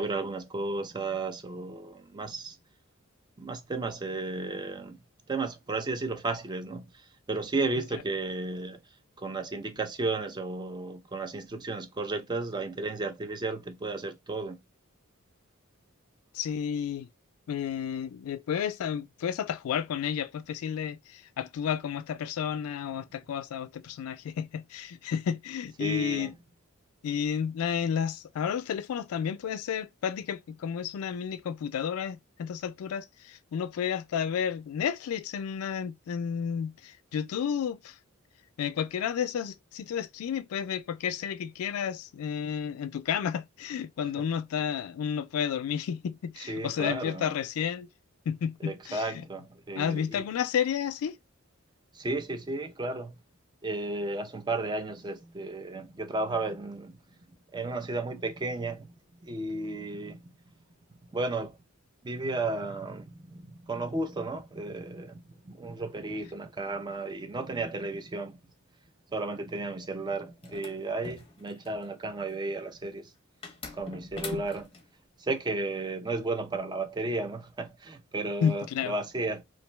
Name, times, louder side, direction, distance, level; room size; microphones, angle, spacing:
voice 1, 0.0-2.6 3.4-5.0 5.3-8.8 9.2-14.6 25.8-26.3 46.4-47.3 48.6-50.2 51.9-53.2 53.6-57.0 57.5-58.9 59.2-60.3 61.1-61.6 62.0-68.4 69.1-73.1 73.7-74.7 75.2-79.4, right 3 dB, 20° right, 0.4 m, -33 dB
voice 2, 16.3-17.1 17.5-26.3 27.0-38.0 38.6-47.9 48.3-49.3 49.7-51.2 78.4-78.9, left 8 dB, 90° left, 0.3 m, -31 dB
sound 1, 70.4-71.9 73.4-74.8, left 3 dB, 25° left, 0.6 m, -43 dB
2.5 x 2.1 x 3.1 m
head